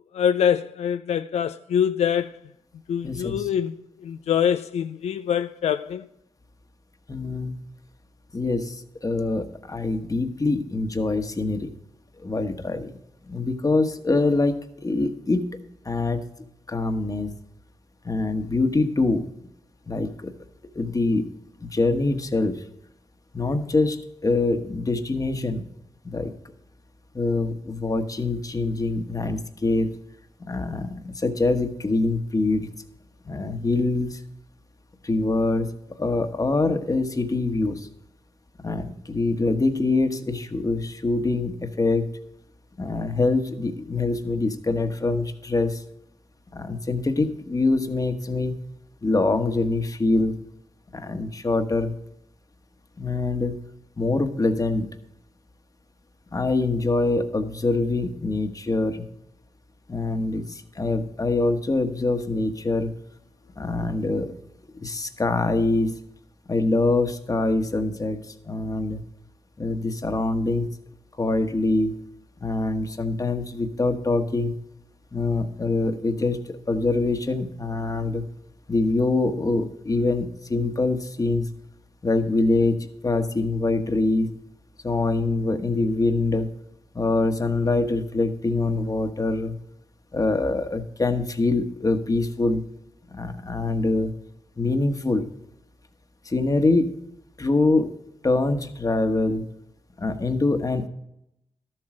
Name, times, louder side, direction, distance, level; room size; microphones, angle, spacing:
voice 1, 0.1-2.4 2.9-6.1, left 8 dB, 90° left, 0.4 m, -24 dB
voice 2, 3.0-3.5 7.1-7.5 8.3-11.7 12.2-12.9 13.2-15.4 15.8-16.2 16.7-17.3 18.0-19.3 19.9-20.3 20.7-21.3 21.6-22.6 23.3-24.0 24.2-25.7 26.0-26.3 27.1-30.0 30.5-32.7 33.2-34.2 35.0-37.9 38.6-42.1 42.8-45.8 46.5-48.6 49.0-50.4 50.9-52.0 53.0-53.6 54.0-54.9 56.3-59.1 59.9-62.9 63.6-64.3 64.8-66.0 66.5-69.0 69.6-70.7 71.2-72.0 72.4-74.5 75.1-78.2 78.7-81.5 82.0-84.4 84.8-86.5 86.9-89.5 90.1-92.6 93.1-94.1 94.6-95.3 96.2-97.0 97.4-97.9 98.2-99.5 100.0-100.9, left 3 dB, 35° left, 1.2 m, -24 dB
12.5 x 7.6 x 4.9 m
cardioid pair, 65°, 11 cm